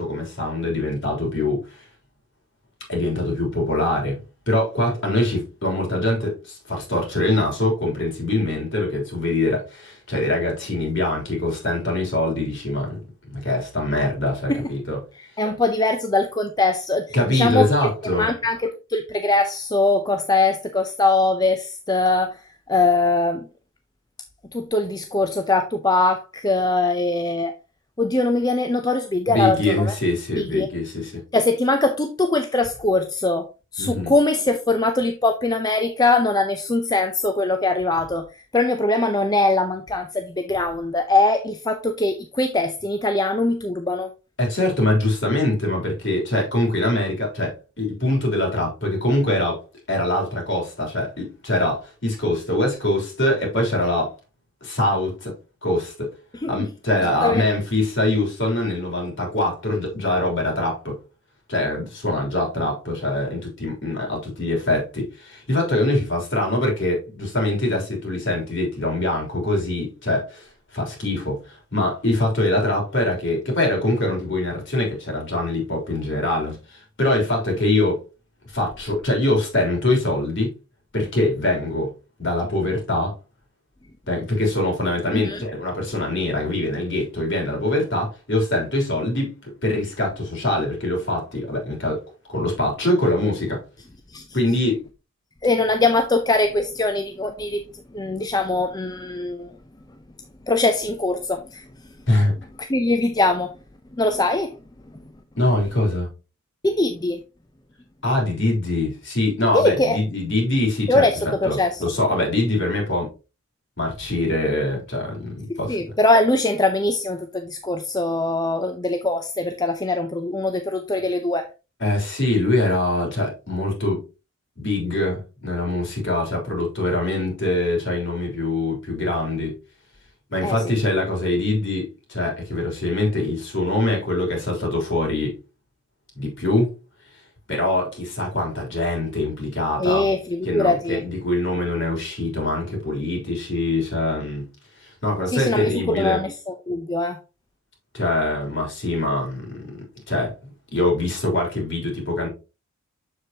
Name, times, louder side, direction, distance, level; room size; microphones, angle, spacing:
voice 1, 0.0-1.8 2.9-4.2 4.5-13.0 13.3-15.0 17.1-18.3 29.3-31.2 33.8-34.1 44.4-49.6 49.9-54.1 54.6-55.3 55.6-56.1 56.5-61.0 61.5-78.0 78.5-80.5 80.9-81.9 82.2-83.1 84.1-92.0 92.3-93.6 94.3-94.8 102.1-102.3 105.4-106.1 108.0-113.1 113.8-115.8 121.8-124.0 124.6-129.5 130.3-135.3 136.1-136.7 137.5-140.1 140.4-144.5 144.8-146.2 147.9-149.7 150.1-152.3, left 2 dB, 55° left, 3.2 m, -23 dB
voice 2, 15.4-17.7 18.1-22.4 22.7-23.4 24.5-27.5 28.0-29.9 30.4-30.7 31.3-33.5 33.7-44.1 56.4-56.5 57.2-57.5 85.1-85.4 94.1-94.2 95.4-97.6 97.9-99.5 100.5-101.6 102.7-103.5 103.9-104.6 106.6-107.2 109.5-110.0 110.9-111.8 115.5-121.5 130.4-130.7 139.8-141.0 145.3-147.2, left 2 dB, 15° left, 0.5 m, -22 dB
7.1 x 6.7 x 2.8 m
head